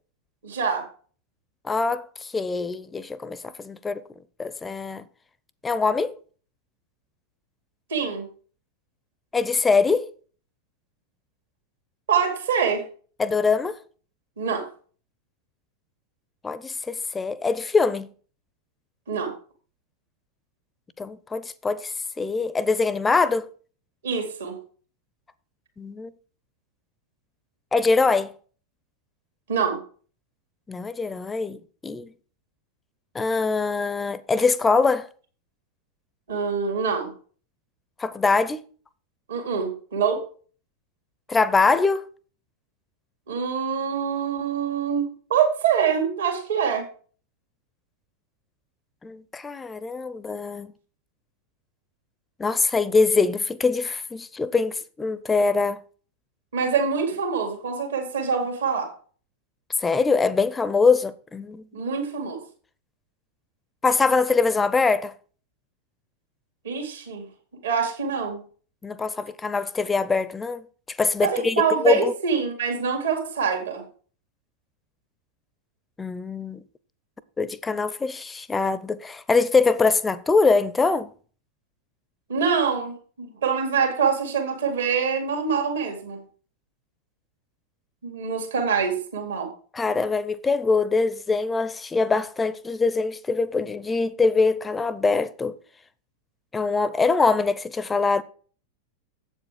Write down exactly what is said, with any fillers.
Já. Ok, deixa eu começar fazendo perguntas. É, é um homem? Sim. É de série? Pode ser. É dorama? Não. Pode ser série. É de filme? Não. Então pode, pode ser. É desenho animado? Isso. Hum. É de herói? Não. Não é de herói. E... ah, é de escola? Hum, não. Faculdade? Uh-uh. Não. Trabalho? Hum, pode ser. Acho que é. Hum, Caramba. Nossa, aí desenho fica difícil. Eu penso. hum, Pera. Mas é muito famoso. Com certeza você já ouviu falar. Sério? É bem famoso? Hum. Muito famoso. Passava na televisão aberta? Ixi, eu acho que não. Não passava em canal de T V aberto, não? Tipo S B T, Talvez Globo. sim, mas não que eu saiba. Hum, de canal fechado. Era de T V por assinatura, então? Não. Pelo menos na época eu assistia na T V normal mesmo. Nos canais normal. Cara, vai, me pegou. Desenho, eu assistia bastante dos desenhos de T V, por- de T V canal aberto. É um, hom- era um homem, né, que você tinha falado.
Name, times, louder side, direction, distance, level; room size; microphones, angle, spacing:
voice 1, 0.4-0.9 7.9-8.3 12.1-12.9 14.4-14.7 19.1-19.3 24.0-24.6 29.5-29.8 36.3-37.1 39.3-40.2 43.3-46.9 56.5-58.9 61.7-62.4 66.6-67.3 67.6-68.4 71.2-73.8 82.3-86.2 88.0-89.5, right 6 dB, 65° right, 2.0 m, -25 dB
voice 2, 1.6-4.0 4.4-5.0 5.6-6.1 9.3-10.1 13.2-13.8 16.4-18.1 21.0-23.5 25.8-26.1 27.7-28.3 30.7-32.1 33.1-35.1 38.0-38.6 41.3-42.0 49.0-50.7 52.4-55.8 59.8-61.6 63.8-65.1 68.8-72.1 76.0-76.6 77.4-81.1 89.7-95.6 96.5-98.2, left 4 dB, 15° left, 0.6 m, -23 dB
8.0 x 7.2 x 4.9 m
figure-of-eight pair, 90°, 0 cm